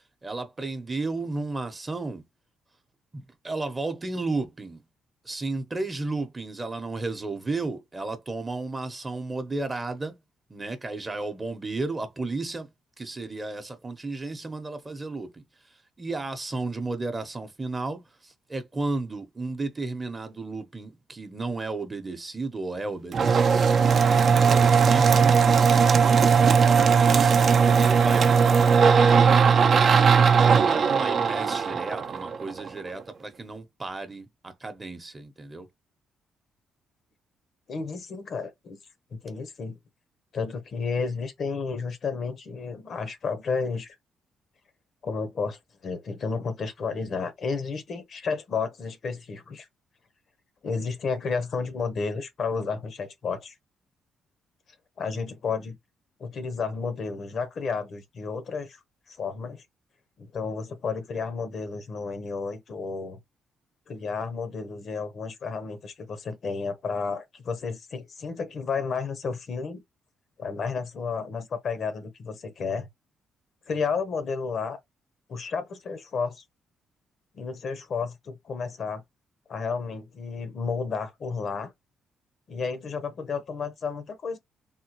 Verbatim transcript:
Ela prendeu numa ação, ela volta em looping. Se em três loopings ela não resolveu, ela toma uma ação moderada, né? Que aí já é o bombeiro, a polícia, que seria essa contingência, manda ela fazer looping. E a ação de moderação final é quando um determinado looping que não é obedecido ou é obedecido, uma coisa direta para que não pare a cadência, entendeu? Entendi sim, cara. Isso, entendi sim. Tanto que existem justamente as próprias, como eu posso dizer, tentando contextualizar, existem chatbots específicos, existem a criação de modelos para usar com chatbots. A gente pode utilizar modelos já criados de outras formas. Então, você pode criar modelos no N oito ou criar modelos em algumas ferramentas que você tenha para que você se, sinta que vai mais no seu feeling, vai mais na sua, na sua pegada do que você quer. Criar o modelo lá, puxar para o seu esforço e no seu esforço tu começar a realmente moldar por lá. E aí tu já vai poder automatizar muita coisa.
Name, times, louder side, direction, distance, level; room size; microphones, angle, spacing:
voice 1, 0.2-2.2 3.1-4.8 5.2-10.2 10.5-12.7 13.0-15.4 16.0-25.3 26.0-27.3 27.6-29.7 30.0-35.7, right 3 dB, 25° right, 0.8 m, -33 dB
sound 1, 23.1-32.7, right 6 dB, 50° right, 0.5 m, -19 dB
voice 2, 37.7-38.8 39.1-39.8 40.3-43.9 45.0-49.7 50.6-53.5 55.0-55.8 56.2-58.8 59.1-59.6 60.2-63.2 63.9-69.8 70.4-72.9 73.7-74.8 75.3-76.4 77.3-79.0 79.5-81.7 82.5-84.4, left 5 dB, 55° left, 0.7 m, -32 dB
3.6 x 2.2 x 2.9 m
cardioid pair, 90°, 0 cm